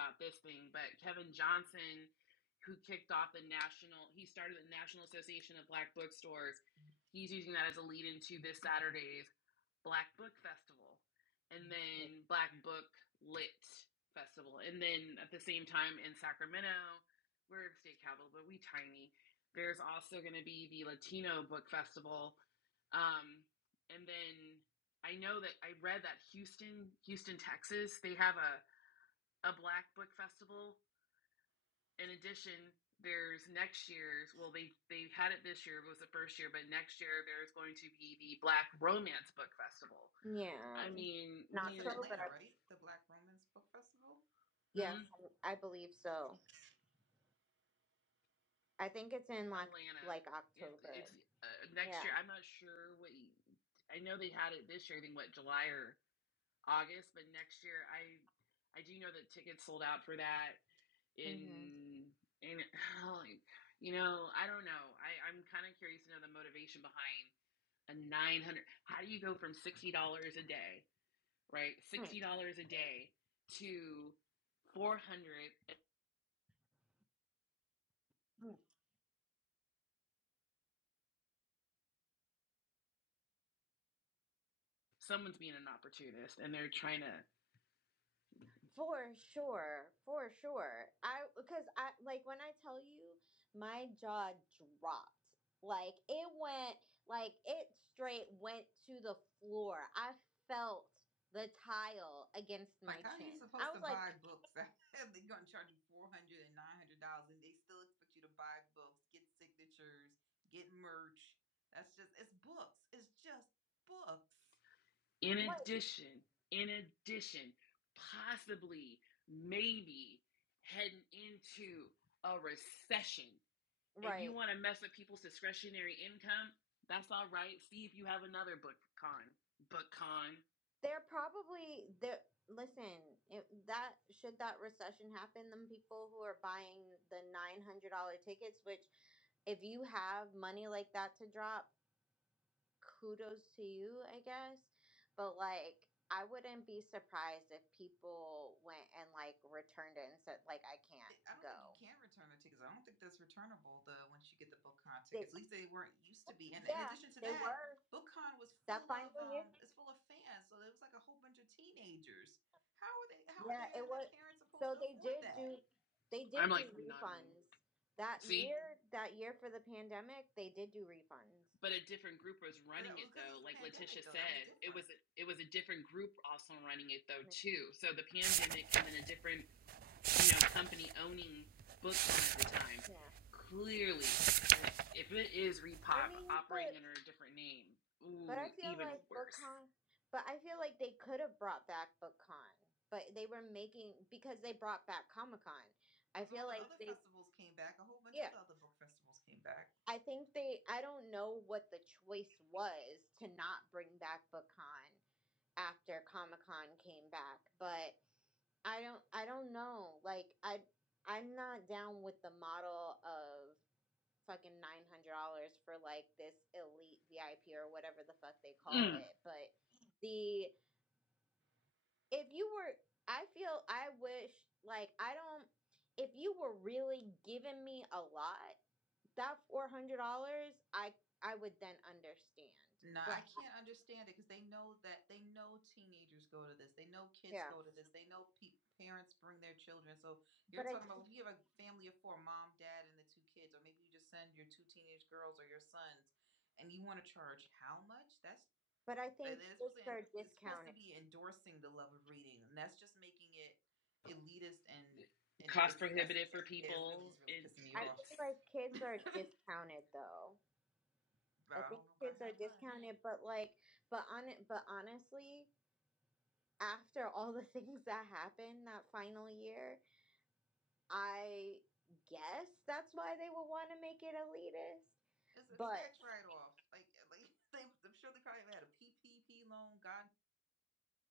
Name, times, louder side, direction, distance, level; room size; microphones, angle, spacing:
voice 1, 0.0-2.1 2.6-6.6 7.1-9.3 9.8-11.0 11.5-13.8 14.2-17.0 17.5-19.1 19.5-22.3 22.9-23.4 23.9-24.6 25.0-28.9 29.4-30.7 32.0-32.7 33.0-40.1 40.7-42.0 44.7-45.1 49.5-50.1 50.6-53.3 53.9-55.9 56.6-58.2 58.7-60.6 61.2-62.1 62.4-67.3 67.9-70.8 71.5-73.1 73.5-74.1 74.7-75.8 85.0-87.2 88.4-88.5 115.2-116.2 116.5-117.5 118.0-119.0 119.3-120.2 120.6-121.9 122.2-123.4 124.0-126.5 126.9-129.3 129.7-130.4 166.3-167.3 168.2-168.5 171.6-179.5 180.2-181.5 181.8-184.2 184.5-187.8 188.0-189.5 218.7-219.1 255.0-255.1 255.5-257.5 257.8-257.9, left 8 dB, 60° left, 0.5 m, -45 dB
voice 2, 40.2-41.1 41.5-42.3 44.7-46.4 48.8-49.7 50.0-51.2 51.8-52.1 61.2-61.7 72.0-72.1 78.4-78.6 88.7-93.2 93.5-95.1 95.6-96.8 97.1-97.7 98.0-100.2 100.5-100.8 101.3-103.0 103.6-104.0 115.4-115.6 124.0-124.3 130.8-132.2 132.5-141.6 142.8-145.7 146.1-151.1 151.4-151.7 155.1-155.3 156.7-157.0 157.2-157.7 158.7-159.4 163.4-164.1 164.6-165.6 166.1-166.7 167.0-167.4 168.0-171.4 177.2-177.3 182.9-183.1 185.9-186.7 188.3-189.7 190.1-192.5 192.9-197.0 198.1-198.3 199.9-204.9 205.6-207.9 208.6-210.6 211.0-213.5 214.3-219.5 220.0-220.5 222.1-222.8 223.1-225.5 226.0-228.5 229.2-230.9 231.2-232.7 233.1-233.2 237.3-237.5 240.6-240.8 248.9-250.7 257.7-257.8 258.2-260.4 261.6-261.7 262.0-265.5 266.6-269.8 270.9-271.6 271.9-274.8 275.6-275.9, right 1 dB, 5° right, 0.7 m, -49 dB
voice 3, 41.6-43.4 43.7-44.2 46.5-46.7 102.9-110.1 110.5-111.3 111.7-113.4 113.9-114.2 151.1-157.5 157.9-162.4 162.8-165.5 172.8-174.8 196.2-198.4 198.8-199.6 232.8-238.5 238.8-248.4 249.2-249.9 250.4-253.5 254.0-255.0 255.4-256.1 256.3-258.0 258.7-259.2 261.5-262.9 275.3-280.1, right 3 dB, 90° right, 1.5 m, -55 dB
flipping through pages, 178.2-179.4 179.7-183.5 183.8-185.3 185.7-186.3, right 13 dB, 55° right, 0.3 m, -36 dB
7.4 x 6.4 x 3.5 m
head